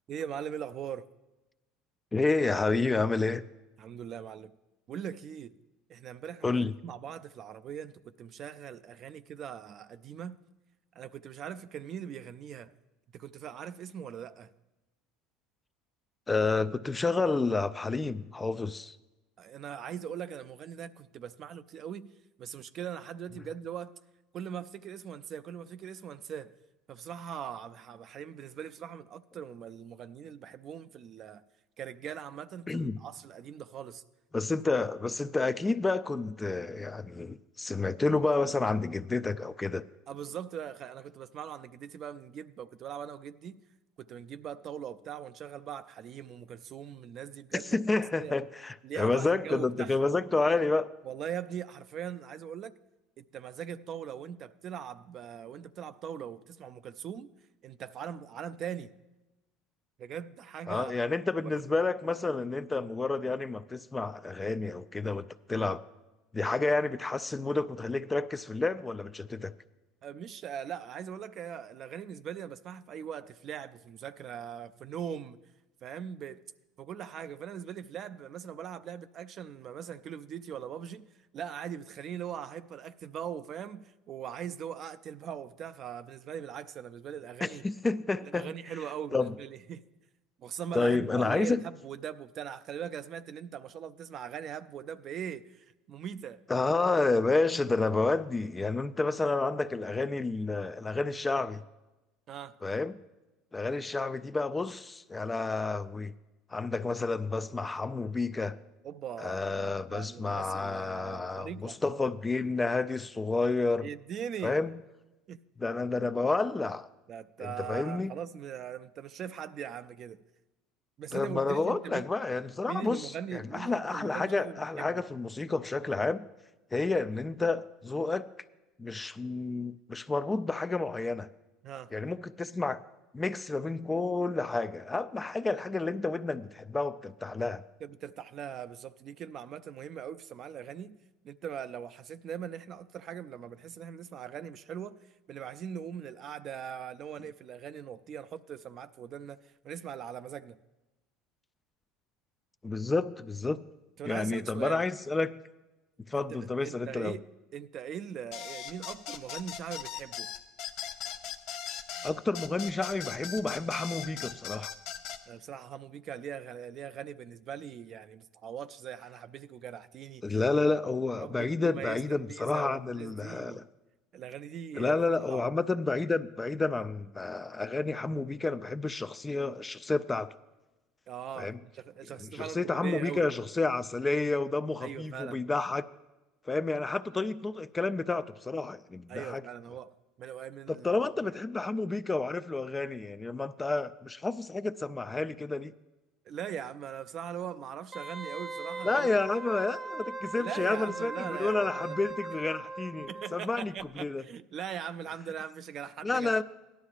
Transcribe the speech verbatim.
ايه يا معلم، ايه الاخبار؟ ايه يا حبيبي عامل ايه؟ الحمد لله يا معلم. بقول لك ايه، احنا امبارح قول واحنا لي. رايحين مع بعض في العربيه انت كنت مشغل اغاني كده قديمه. انا كنت مش عارف كان مين اللي بيغنيها. انت كنت فا- عارف اسمه ولا لا؟ آه كنت مشغل عبد الحليم حافظ. انا عايز اقول لك انا المغني ده كنت بسمع له كتير قوي. بس المشكله انا لحد دلوقتي بجد اللي هو كل ما افتكر اسمه انساه، كل ما افتكر اسمه انساه. فبصراحه عبد عبد الحليم بالنسبه لي بصراحه من اكتر المغنيين اللي بحبهم في ال- كرجاله عامه في العصر القديم ده خالص. بس انت بس انت اكيد بقى كنت آه، يعني سمعت له بقى مثلا عند جدتك او كده. اه بالظبط بقى، خ- انا كنت بسمع له عند جدتي بقى، بنجيب كنت بلعب انا وجدي. كنت بنجيب بقى الطاوله وبتاع ونشغل بقى عبد الحليم وام كلثوم، الناس دي بجد تحس ليها يا ليها بقى مزاجك الجو ده، انت كان بتاعها. مزاجته عالي بقى. والله يا ابني حرفيا عايز اقول لك، انت مزاج الطاوله وانت بتلعب آه، وانت بتلعب طاوله وبتسمع ام كلثوم، انت في عالم عالم تاني. بجد اه حاجه. يعني انت بالنسبه لك مثلا ان انت مجرد يعني ما بتسمع اغاني او كده وانت بتلعب، دي حاجه يعني بتحسن مودك وتخليك تركز في اللعب ولا بتشتتك؟ مش لا، عايز اقول لك هي الاغاني بالنسبه لي انا بسمعها في اي وقت، في لعب، في مذاكره، في نوم، فاهم؟ ب... في كل حاجه. فانا بالنسبه لي في لعب مثلا لو بلعب لعبه اكشن مثلا كيل اوف ديوتي ولا بابجي، لا عادي بتخليني اللي هو هايبر اكتف بقى وفاهم وعايز اللي هو اقتل بقى وبتاع. فبالنسبه لي بالعكس، انا بالنسبه لي الاغاني الاغاني حلوه قوي بالنسبه طب لي. وخصوصا بقى الاغاني طيب بقى انا اللي هي عايزك. الهب والدب وبتاع. أنا خلي بالك انا سمعت ان انت ما شاء الله بتسمع اغاني هب ودب ايه مميته. اه يا باشا، ده انا بودي يعني انت مثلا عندك الاغاني الاغاني الشعبي، اه فاهم؟ الاغاني الشعبي دي بقى بص يا لهوي. عندك مثلا بسمع حمو بيكا، اوبا، آه ده بسمع ممثل آه، آه عريقه. مصطفى الجن هادي الصغير، يديني. فاهم؟ ده انا ده انا بولع. ده انت انت فاهمني؟ خلاص م... انت مش شايف حد يا عم كده. بس انت ما ما انا قلتليش انت بقول لك مين، بقى يعني بصراحه، مين بص المغني يعني مين احلى اكتر احلى مغني شعبي حاجه احلى حاجه بتحبه؟ في الموسيقى بشكل عام هي ان انت ذوقك مش مش مربوط بحاجه معينه. ها. يعني ممكن تسمع ميكس ما بين كل حاجه، اهم حاجه الحاجه اللي انت ودنك بتحبها وبترتاح لها. بترتاح لها بالظبط، دي كلمه عامه مهمه قوي في سماع الاغاني. ان انت لو حسيت دايما ان احنا اكتر حاجه لما بنحس ان احنا بنسمع اغاني مش حلوه، بنبقى عايزين نقوم من القعده، اللي هو نقفل الاغاني نوطيها نحط سماعات في ودنا ونسمع اللي على مزاجنا. بالظبط بالظبط. طب انا عايز يعني اسالك طب انا سؤال. عايز اسالك. انت اتفضل، طب اسال انت انت الاول. ايه انت ايه ال- مين اكتر مغني شعبي بتحبه؟ اكتر مغني شعبي بحبه بحب حمو بيكا بصراحه. انا بصراحه حمو بيكا ليها غ- ليها غني بالنسبه لي يعني ما تتعوضش، زي انا حبيتك وجرحتيني لا لا لا، هو ورب بعيدا تكون ميزنا بعيدا بصراحه بميزه عن والناس ال... دي. الاغاني دي لا لا لا، هو بصراحه. عامة بعيدا بعيدا عن آه، أغاني حمو بيكا، أنا بحب الشخصية الشخصية بتاعته. اه فاهم؟ شخ- يعني شخصيته فعلا شخصية حمو كوميديه بيكا قوي. شخصية عسلية ودمه ايوه خفيف فعلا. وبيضحك. فاهم؟ يعني حتى طريقة نطق الكلام بتاعته بصراحة يعني ايوه بتضحك. فعلا هو من طب من طالما أنت بتحب حمو بيكا وعارف له أغاني، يعني ما أنت مش حافظ حاجة تسمعها لي كده ليه؟ لا يا عم، انا بصراحه اللي هو ما اعرفش اغني قوي بصراحه لا غير. يا عم، لا ما تتكسفش لا يا يا عم، أنا عم، سمعتك لا لا يا بتقول أنا عم. حبيتك وجرحتيني، سمعني الكوبليه ده. لا يا عم، الحمد لله يا عم، مش جرحت لا لا. جرحت.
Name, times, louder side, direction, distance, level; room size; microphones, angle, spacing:
voice 1, 0.1-1.1 3.8-4.5 4.9-5.5 5.9-10.3 11.0-12.7 13.1-14.5 19.4-22.1 22.4-23.9 24.3-26.5 26.9-31.4 31.8-34.0 40.1-43.6 44.0-47.8 48.2-48.3 48.8-50.0 51.0-52.7 53.2-57.3 57.6-58.9 60.0-60.9 61.4-61.7 70.0-75.4 75.8-76.4 76.8-81.1 81.3-87.6 88.2-89.8 90.4-96.4 102.3-102.6 108.8-111.8 113.8-114.6 115.3-115.4 117.1-120.2 121.0-122.1 122.7-125.0 131.6-131.9 137.8-141.0 141.2-145.0 145.3-150.6 154.0-154.8 156.1-160.3 165.3-170.2 171.2-173.6 174.1-175.0 175.3-175.4 181.1-183.3 184.8-185.5 189.1-191.1 196.3-199.1 200.4-202.0 203.1-206.4, right 8 dB, 45° right, 0.4 m, -41 dB
voice 2, 2.1-3.4 6.4-6.7 16.3-19.0 32.7-33.0 34.3-39.9 47.5-50.9 60.7-65.8 66.3-69.5 87.4-88.5 89.1-89.3 90.7-91.6 96.5-101.6 102.6-103.0 103.5-106.1 106.5-108.6 109.2-113.9 114.4-114.8 115.6-116.9 117.4-118.1 121.1-126.2 126.7-128.3 128.8-131.3 131.9-132.8 133.1-137.6 152.6-153.7 154.1-155.4 156.1-157.1 162.0-164.7 170.2-173.6 174.8-180.3 181.4-181.6 182.2-185.9 186.5-189.4 190.7-195.7 198.8-204.2 206.0-206.4, left 3 dB, 15° left, 0.4 m, -30 dB
sound 1, 158.3-165.2, left 9 dB, 70° left, 0.8 m, -39 dB
Wind instrument woodwind instrument, 197.9-203.5 203.8-203.9, right 3 dB, 25° right, 0.8 m, -39 dB
17.5 x 11.5 x 2.4 m
supercardioid pair, 100°, 0 cm